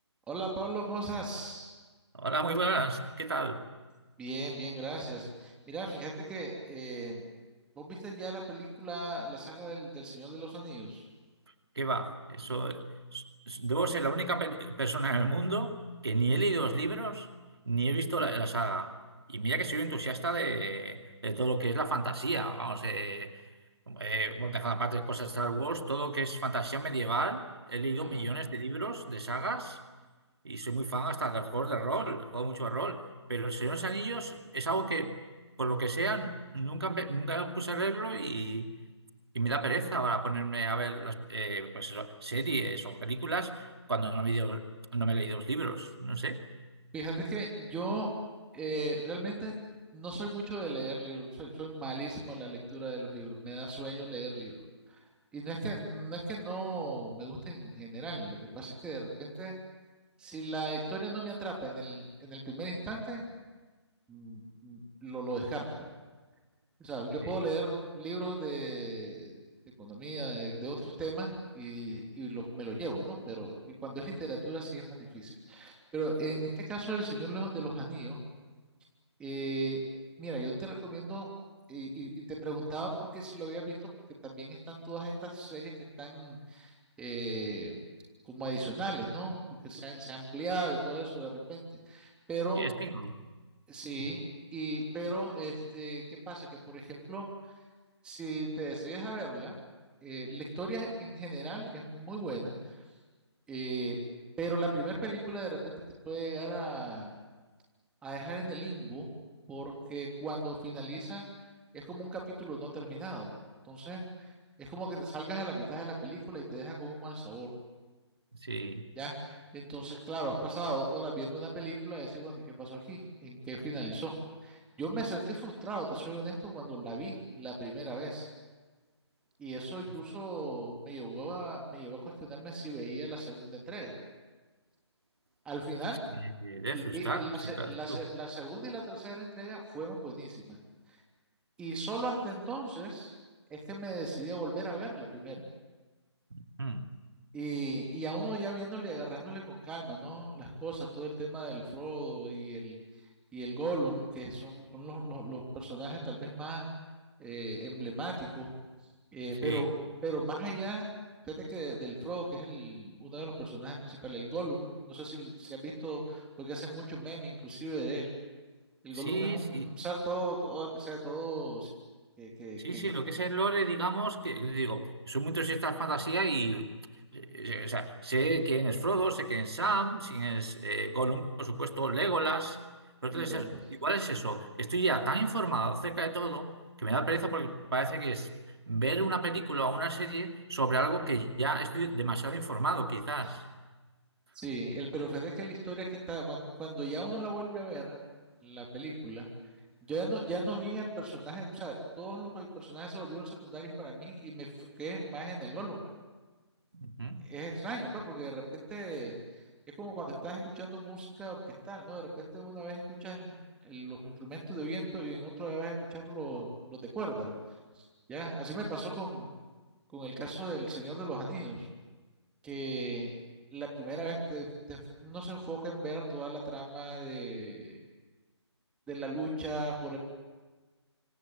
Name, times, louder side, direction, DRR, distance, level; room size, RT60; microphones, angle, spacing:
voice 1, 0.3-1.7 4.2-7.2 7.8-11.0 28.0-28.2 46.9-48.1 48.5-49.6 49.9-54.5 54.9-55.0 55.3-59.5 60.2-63.2 64.1-65.8 66.8-69.4 69.8-78.2 79.2-79.8 80.2-81.3 81.7-83.9 84.2-85.7 86.0-87.8 88.2-89.4 89.6-92.6 93.7-94.2 94.5-97.3 98.0-99.5 100.0-102.8 103.5-104.0 104.4-105.7 106.0-107.1 108.0-109.1 109.5-111.2 111.7-113.3 113.6-114.0 114.6-117.5 119.0-124.1 124.4-128.3 129.4-133.9 135.4-136.0 136.7-140.6 141.6-143.1 143.5-145.4 147.3-152.8 153.3-156.7 157.2-158.5 159.1-159.7 160.0-160.9 161.2-168.1 168.8-171.7 172.2-172.9 183.1-183.6 194.3-198.0 198.4-199.3 199.8-204.5 204.8-205.8 207.3-209.2 209.8-211.4 211.6-213.3 213.6-217.3 217.7-219.3 219.9-221.7 222.4-223.1 223.5-227.8 228.9-230.0, right 2 dB, 5° right, -1 dB, 3.2 m, -37 dB
voice 2, 2.1-3.6 11.8-15.8 16.0-17.3 17.7-18.9 19.3-23.4 23.9-27.4 27.7-29.8 30.4-33.0 33.3-35.2 35.6-38.8 39.3-46.4 55.6-55.7 67.2-67.4 92.5-93.2 94.0-94.1 118.3-118.9 129.9-130.0 136.1-138.0 146.3-146.9 159.3-159.7 168.9-169.7 172.6-176.7 177.1-182.6 183.0-183.5 183.8-186.5 186.8-188.3 188.7-193.4 206.7-207.2, right 3 dB, 60° right, 5 dB, 2.5 m, -32 dB
26.0 x 24.0 x 9.0 m, 1.3 s
figure-of-eight pair, 145°, 15 cm